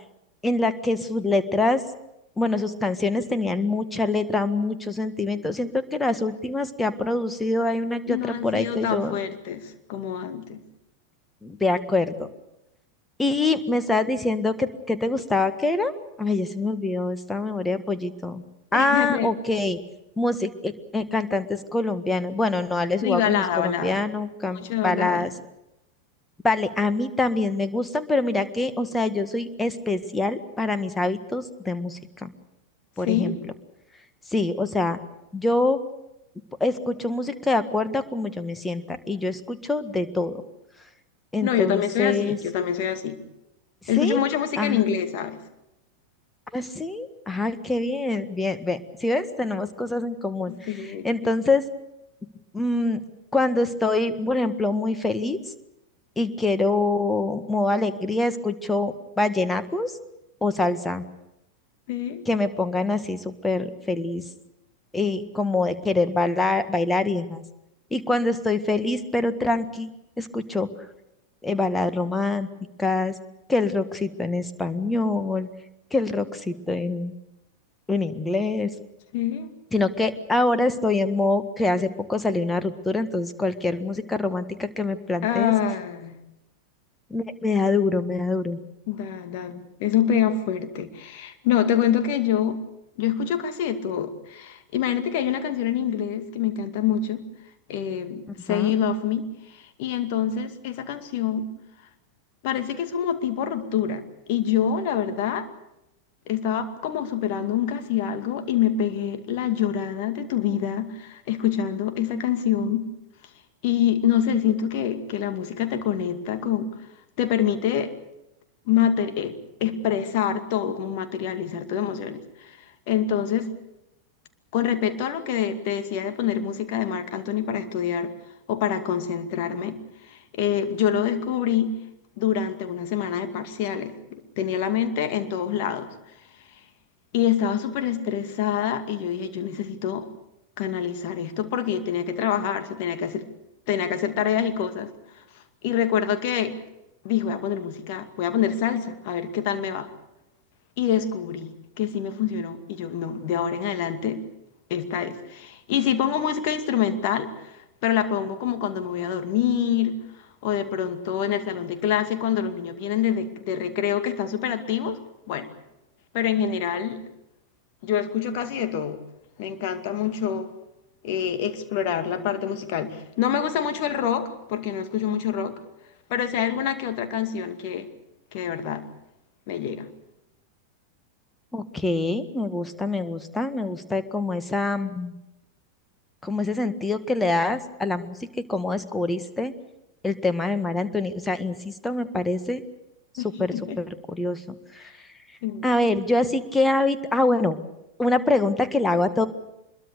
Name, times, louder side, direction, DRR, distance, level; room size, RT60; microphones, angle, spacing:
voice 1, 0.4-1.8 2.4-9.2 11.4-12.3 13.2-18.4 18.7-19.8 20.2-25.3 26.4-32.3 33.0-33.3 34.3-35.0 35.3-35.8 36.6-40.4 41.3-42.4 43.9-44.2 44.6-44.8 46.5-51.6 52.5-53.0 53.3-55.4 56.2-59.9 60.4-61.0 62.2-64.2 64.9-67.4 67.9-69.9 70.2-70.7 71.4-72.5 72.8-73.1 73.5-75.5 75.9-77.1 77.9-78.7 79.7-85.5 87.1-88.6 98.5-98.7 181.5-185.2 186.2-188.2 188.5-189.5 190.0-192.6 193.1-194.4 194.7-194.8 195.6-197.6 198.0-199.3, left 2 dB, 10° left, 10 dB, 1.7 m, -25 dB
voice 2, 8.1-10.6 18.7-19.3 23.0-24.0 24.5-25.3 33.0-33.3 41.4-43.2 43.9-45.4 50.5-51.3 61.9-62.3 79.1-79.5 85.2-86.2 88.9-92.6 93.0-97.3 97.7-101.5 102.4-104.0 104.3-105.5 106.3-112.9 113.6-116.7 117.2-117.9 118.7-122.6 122.9-123.5 124.5-128.1 128.5-129.8 130.1-131.8 132.2-135.9 137.1-140.1 140.6-143.2 143.7-144.9 145.6-146.6 147.0-149.9 150.8-154.2 154.7-160.0 160.4-165.0 165.3-165.5 166.1-167.0 167.8-169.0 169.4-170.5 171.0-175.6 176.1-177.9 178.3-178.8 179.5-179.9 193.2-193.8 195.4-195.7, left 9 dB, 50° left, 8 dB, 2.3 m, -26 dB
25.0 x 22.0 x 6.8 m, 0.88 s
figure-of-eight pair, 90°, 0 cm